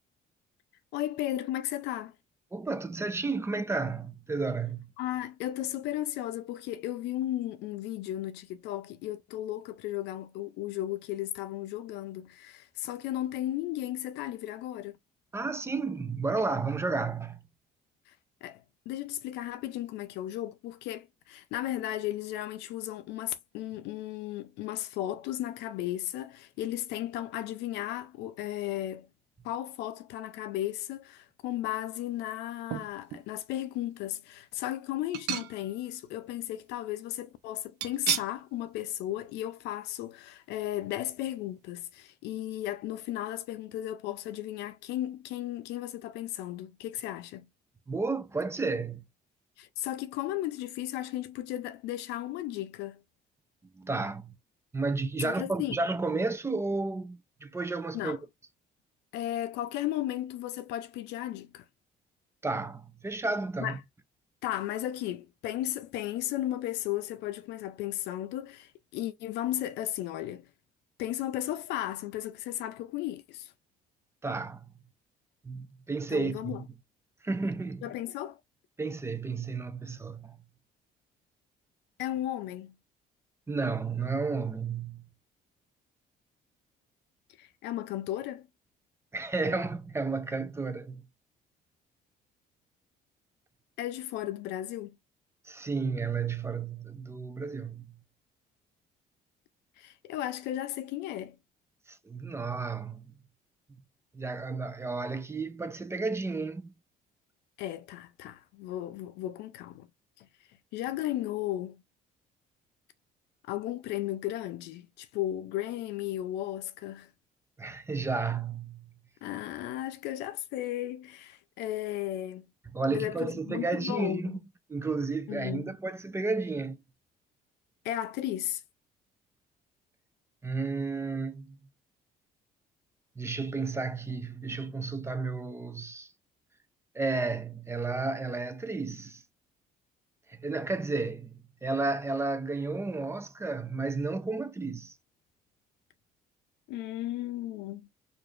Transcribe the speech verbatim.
Oi, Pedro, como é que você tá? Opa, tudo certinho? Como é que tá, Teodora? Ah, eu tô super ansiosa porque eu vi um, um vídeo no TikTok e eu tô louca pra jogar um- o, o jogo que eles estavam jogando. Só que eu não tenho ninguém. Você tá livre agora? Ah, sim, bora lá, vamos jogar. É, deixa eu te explicar rapidinho como é que é o jogo, porque, na verdade, eles geralmente usam umas, um- um- umas fotos na cabeça e eles tentam adivinhar o- é, qual foto tá na cabeça com base na, nas perguntas. Só que como a gente não tem isso, eu pensei que talvez você possa pensar uma pessoa e eu faço é, dez perguntas. E a- no final das perguntas eu posso adivinhar quem, quem, quem você tá pensando. O que que você acha? Boa, pode ser. Só que como é muito difícil, eu acho que a gente podia da- deixar uma dica. Tá. Uma de, já no, Dica com- já assim, no começo ou depois de algumas não. perguntas? É, qualquer momento você pode pedir a dica. Tá, fechado então. Tá, mas aqui, pensa, pensa numa pessoa, você pode começar pensando e, e vamos ser assim, olha, pensa uma pessoa fácil, uma pessoa que você sabe que eu conheço. Tá, Então, pensei. vamos lá. Já pensou? Pensei, pensei numa pessoa. É um homem? Não, não é um homem. É uma cantora? É uma, é uma cantora. É de fora do Brasil? Sim, ela é de fora do, do Brasil. Eu acho que eu já sei quem é. Não, já, olha que pode ser pegadinha, hein? É, tá, tá. Vou, vou, vou com calma. Já ganhou algum prêmio grande? Tipo o Grammy ou Oscar? Já. Ah, acho que eu já sei. É, Olha mas que é porque pode eu ser sou muito pegadinha, boa. hein? Inclusive, ainda Hum. pode ser pegadinha. É atriz? Hum, deixa eu pensar aqui, deixa eu consultar meus. É, ela, ela é atriz. Eh, não, quer dizer, ela, ela ganhou um Oscar, mas não como atriz. Hum.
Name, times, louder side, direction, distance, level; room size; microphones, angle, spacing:
voice 1, 0.9-2.2 5.0-15.0 18.4-29.1 29.4-47.5 49.6-53.0 55.2-55.8 57.9-58.2 59.1-61.6 63.6-63.8 64.4-70.5 71.0-73.5 76.1-76.6 77.8-78.4 82.0-82.8 87.4-88.5 93.8-95.0 99.8-101.4 107.6-109.9 110.2-110.3 110.7-111.8 113.5-117.1 119.2-122.5 122.9-124.4 125.3-125.8 127.8-128.6 146.7-147.9, left 13 dB, 90° left, 0.5 m, -35 dB
voice 2, 2.5-4.9 15.3-17.4 47.9-49.0 53.8-54.4 54.7-58.2 62.4-63.8 74.2-74.7 75.4-76.6 77.2-77.9 78.8-80.4 83.5-85.1 89.1-91.0 95.4-98.0 101.9-103.1 104.1-106.7 117.6-118.9 122.7-124.4 124.7-126.8 130.4-131.6 133.2-136.1 136.9-139.2 140.3-144.9, right 3 dB, 15° right, 0.5 m, -32 dB
sound 1, 32.7-33.3 33.8-33.9 35.1-35.9 36.2-36.3 37.8-38.4 38.8-39.0 39.3-39.4, right 12 dB, 75° right, 0.5 m, -34 dB
4.7 x 2.6 x 2.5 m
cardioid pair, 110°, 17 cm